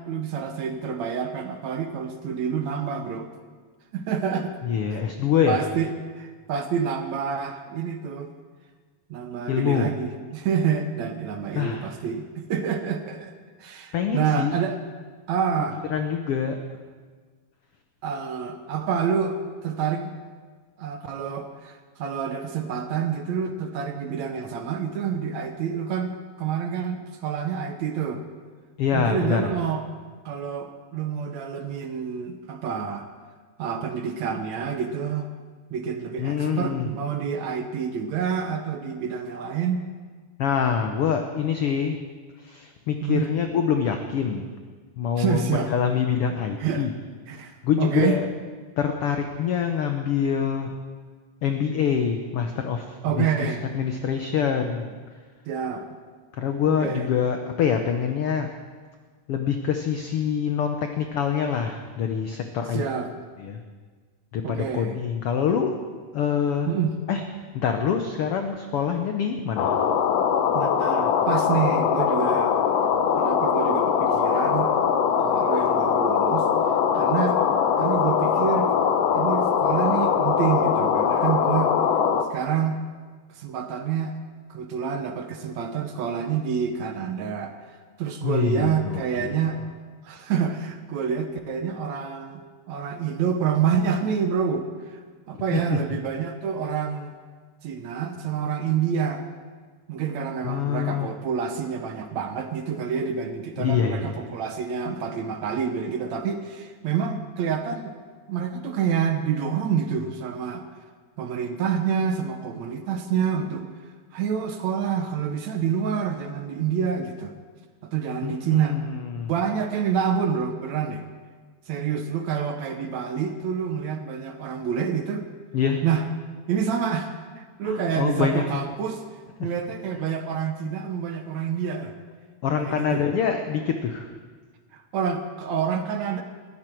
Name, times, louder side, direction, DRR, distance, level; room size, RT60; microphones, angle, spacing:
voice 1, 0.0-3.3 3.9-4.5 4.9-5.0 5.5-8.3 9.1-13.3 13.6-14.8 15.3-15.8 18.0-20.1 20.8-28.2 28.9-29.8 30.3-33.0 33.6-35.3 35.7-39.8 43.0-43.3 45.2-45.7 46.6-46.9 47.3-48.2 53.0-53.6 55.5-55.8 56.7-57.1 62.7-63.1 64.4-65.0 66.7-66.9 70.5-72.6 73.2-74.7 75.2-76.5 76.9-77.4 77.8-78.7 79.1-81.7 82.3-82.8 83.3-84.1 84.5-87.5 88.0-89.6 90.0-92.4 92.7-95.0 95.3-97.1 97.6-99.2 99.9-107.9 108.3-110.6 111.2-113.7 114.1-117.3 117.8-118.8 119.3-121.0 121.7-125.2 125.8-126.0 126.5-129.0 129.4-131.9 132.6-133.0 134.7-136.2, right 7 dB, 70° right, 7 dB, 2.0 m, -27 dB
voice 2, 4.6-5.6 9.5-9.9 11.5-11.9 13.9-14.6 15.9-16.6 28.8-29.5 36.2-36.9 40.4-42.0 42.4-44.5 45.0-46.9 47.6-48.3 48.8-50.7 51.4-53.3 53.7-54.9 56.3-58.5 59.3-62.8 63.4-63.6 64.3-65.7 66.1-66.7 67.1-67.2 67.5-69.7 88.2-89.4 95.3-95.8 100.4-101.1 103.6-104.1 118.2-119.3 125.5-125.8 127.6-128.4 132.4-134.1, left 7 dB, 85° left, 5 dB, 1.3 m, -25 dB
sound 1, 69.6-82.2, left 7 dB, 65° left, 1.7 m, -22 dB
20.0 x 14.5 x 4.6 m, 1.5 s
omnidirectional pair, 3.8 m